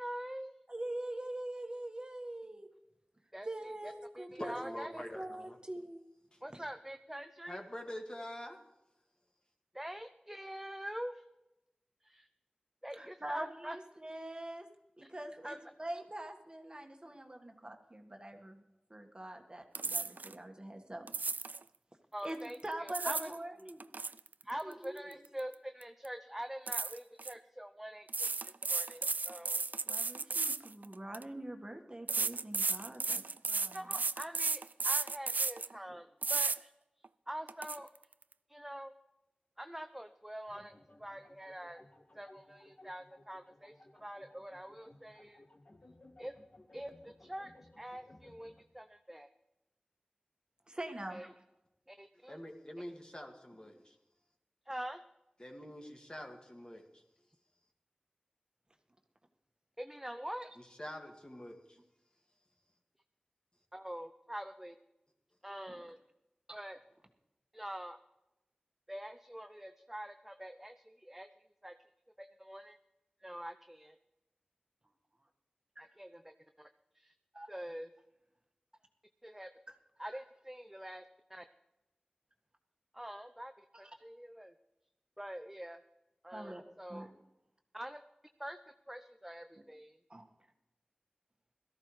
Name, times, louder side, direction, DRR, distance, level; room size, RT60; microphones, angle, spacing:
voice 1, 0.0-0.6 3.3-5.0 6.4-7.6 9.7-11.3 12.0-12.3 12.8-13.8 15.4-15.6 22.1-23.3 24.4-29.6 33.7-36.7 37.0-37.9 38.5-38.9 39.6-40.7 41.0-41.8 42.1-45.4 46.2-46.3 46.7-49.3 51.1-51.3 51.9-52.4 54.6-55.0 59.8-60.5 63.7-64.8 65.4-66.0 66.5-66.8 67.5-68.0 68.9-71.8 72.2-72.8 73.2-74.0 75.8-77.1 77.5-77.9 79.2-79.5 80.0-81.4 82.9-84.5 85.2-85.8 86.2-87.1 87.7-88.0 88.4-88.6 88.9-90.0, equal, 10° right, 7 dB, 0.6 m, -45 dB
voice 2, 0.7-2.7 3.4-6.0 13.0-14.7 15.0-18.6 18.9-21.1 22.2-22.4 22.6-23.9 24.6-25.2 29.9-34.0 50.7-51.2 65.7-65.8 66.5-66.6 77.3-77.5 80.0-80.2 86.3-86.6 86.9-87.1 90.1-90.2, right 1 dB, 30° right, 4 dB, 1.6 m, -44 dB
voice 3, 4.4-5.6 6.3-6.4 7.5-8.6 52.3-54.0 55.4-57.0 60.5-61.8, left 1 dB, 30° left, 2 dB, 2.0 m, -45 dB
sound 1, 19.7-20.3 21.1-21.6 22.7-23.3 23.7-25.5 25.8-26.1 26.7-27.3 28.1-31.2 32.1-35.7 36.2-36.6 37.0-37.1 37.5-37.8, right 4 dB, 75° right, 0.3 m, -34 dB
sound 2, 40.5-48.6, left 1 dB, 50° left, 1.5 m, -60 dB
17.5 x 14.0 x 3.2 m, 0.95 s
wide cardioid pair, 45°, 3 cm